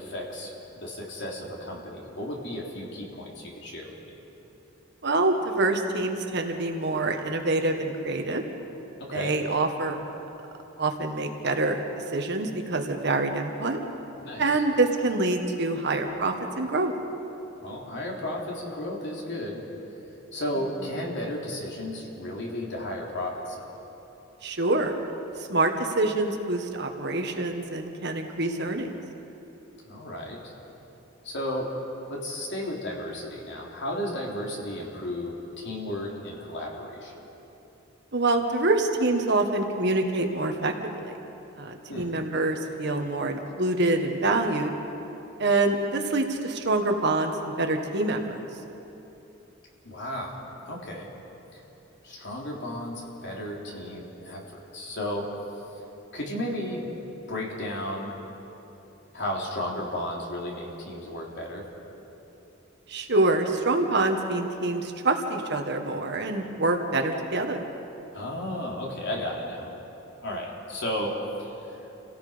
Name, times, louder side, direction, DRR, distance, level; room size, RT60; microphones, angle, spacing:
voice 1, 0.0-4.2 9.0-9.4 14.2-14.6 17.6-19.7 20.3-23.7 29.9-30.5 31.2-31.7 32.1-37.1 41.9-42.2 49.8-51.1 51.5-51.6 52.0-55.3 56.1-58.1 59.1-61.6 68.1-69.7 70.2-71.8, left 1 dB, 60° left, -2 dB, 3.6 m, -34 dB
voice 2, 5.0-8.4 9.1-10.0 10.8-11.8 12.1-13.8 14.4-16.9 24.4-24.9 25.5-28.9 38.1-40.7 41.0-41.1 41.6-44.7 45.4-48.2 62.9-67.6, right 2 dB, 60° right, 4 dB, 1.6 m, -26 dB
28.5 x 17.5 x 5.2 m, 3.0 s
head